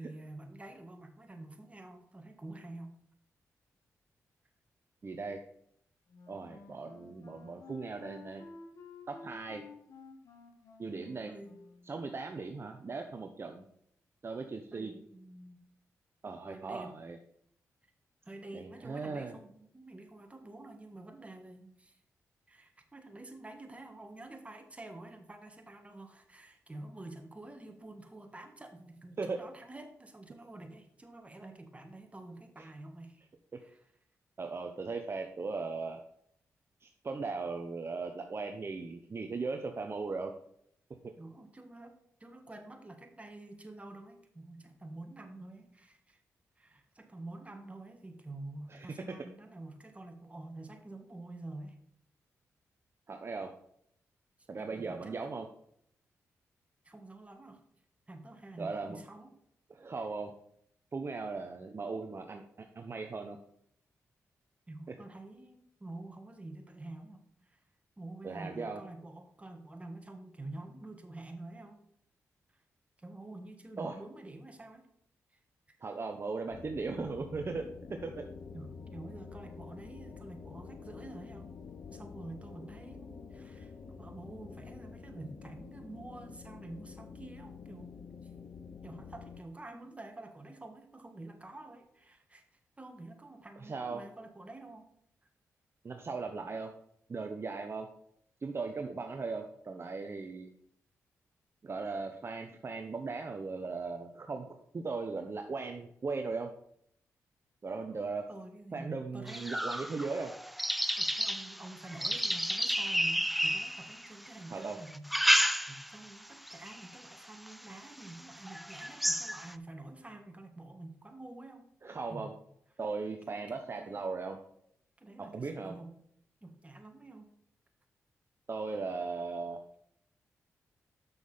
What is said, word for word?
thì vẫn gãy được vào mặt mấy thằng Phú Ngao, tôi thấy cũng hay không. Gì đây? Ôi, bọn bọn bọn Phú Ngao đây, đây top hai, nhiều điểm đây, sáu mươi tám điểm hả? Đá hơn một trận so với Chelsea. Ờ hơi khó rồi. Hơi đi, nói chung mấy thằng đấy không, mình đi không vào top bốn đâu, nhưng mà vấn đề là mấy thằng đấy xứng đáng như thế không? Ông nhớ cái file Excel của mấy thằng fan Arsenal đâu không? Kiểu mười trận cuối Liverpool thua tám trận, chúng nó thắng hết, xong chúng nó vô địch ấy, chúng nó vẽ ra kịch bản đấy, tôi cái tài không mày. Ờ ờ, tôi thấy fan của uh, Phóng Đào uh, lạc quan nhì nhì thế giới sau Famo rồi không? Đúng, chúng nó chúng nó quên mất là cách đây chưa lâu đâu ấy, chắc là bốn năm thôi ấy. Chắc còn bốn năm thôi ấy, thì kiểu Arsenal nó là một cái câu lạc bộ để rách giống mồ bây giờ ấy. Thật đấy không? Thật ra bây giờ vẫn giống không? Không giống lắm đâu. Hàng top hai gọi là một sáu. Không không? Phú Ngao là em u mà anh ăn, ăn may hơn không? Tôi thấy em u không có gì để tự hào không? em u bây giờ là câu lạc bộ câu lạc bộ nằm ở trong kiểu nhóm đua trụ hạng rồi đấy không? Kiểu em u như chưa đủ bốn mươi điểm hay sao ấy. Thật không? em u đã ba mươi chín điểm. Kiểu bây giờ câu lạc bộ đấy câu lạc bộ rách rưởi rồi đấy không? Xong rồi tôi vẫn thấy em u vẽ ra mấy cái viễn cảnh mua sao này mua sao kia không? Kiểu kiểu hỏi thật thì kiểu có ai muốn về câu lạc bộ đấy không ấy? Tôi không nghĩ là có đâu ấy. Tôi không nghĩ là có một thằng sao về câu lạc bộ đấy đâu không? Năm sau lặp lại không? Đời còn dài không? Chúng tôi có một băng đó thôi không? Còn lại thì gọi là fan fan bóng đá rồi gọi là không, chúng tôi gọi là quen quen rồi không? Gọi là, gọi là fan đừng lạc quan với thế giới không? Ông ông thay đổi thì làm sao nói sao rồi? Thì nó thật trên cái hành vi này. Trong tất cả những cái loại fan bóng đá mình các loại nhạc nhã của các loại phải đổi fan thì câu lạc bộ mình quá ngu ấy không? Không không, tôi fan Barca từ lâu rồi không? Ông không biết không? Nhục nhã lắm đấy không? Tôi là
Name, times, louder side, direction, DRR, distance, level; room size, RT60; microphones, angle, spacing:
voice 1, 0.0-3.0 11.3-11.6 14.7-15.6 16.4-17.0 18.2-22.0 22.5-33.2 33.6-33.9 41.2-41.9 42.2-46.2 46.6-51.8 54.6-55.1 56.8-57.6 58.1-59.4 64.7-67.6 68.0-71.8 72.5-72.6 73.0-74.9 75.3-75.4 75.7-75.8 78.5-81.5 81.9-87.9 88.2-88.3 88.8-94.9 107.9-108.0 108.3-109.6 111.0-121.7 122.1-122.3 123.3-124.2 125.0-125.9 126.4-127.3, right 2 dB, 20° right, 5 dB, 1.7 m, -48 dB
voice 2, 5.0-5.4 6.3-8.5 9.1-9.6 10.8-11.3 11.9-13.6 14.2-14.9 16.2-17.2 18.5-19.3 29.2-29.4 34.4-36.0 36.8-40.3 48.7-48.8 53.1-53.5 54.5-55.5 58.6-59.0 59.8-60.3 60.9-62.4 62.8-63.4 68.2-68.8 73.8-74.0 75.8-77.6 78.0-78.2 93.6-94.0 95.8-96.7 97.1-97.9 98.4-100.5 101.6-106.5 107.6-108.2 108.7-110.3 114.5-114.8 121.8-122.3 122.8-124.4 125.3-125.7 128.5-129.6, right 4 dB, 45° right, 5 dB, 0.9 m, -38 dB
Wind instrument woodwind instrument, 6.1-12.0, left 4 dB, 70° left, 1.5 m, -53 dB
sound 1, 76.5-89.4, left 5 dB, 50° left, 0.8 m, -48 dB
sound 2, 109.3-114.3 114.9-116.1 116.5-116.9 117.5-117.6 118.0-118.1 118.5-119.5, equal, ahead, 0.5 m, -31 dB
6.9 x 6.2 x 5.5 m, 0.70 s
cardioid pair, 60°, 6 cm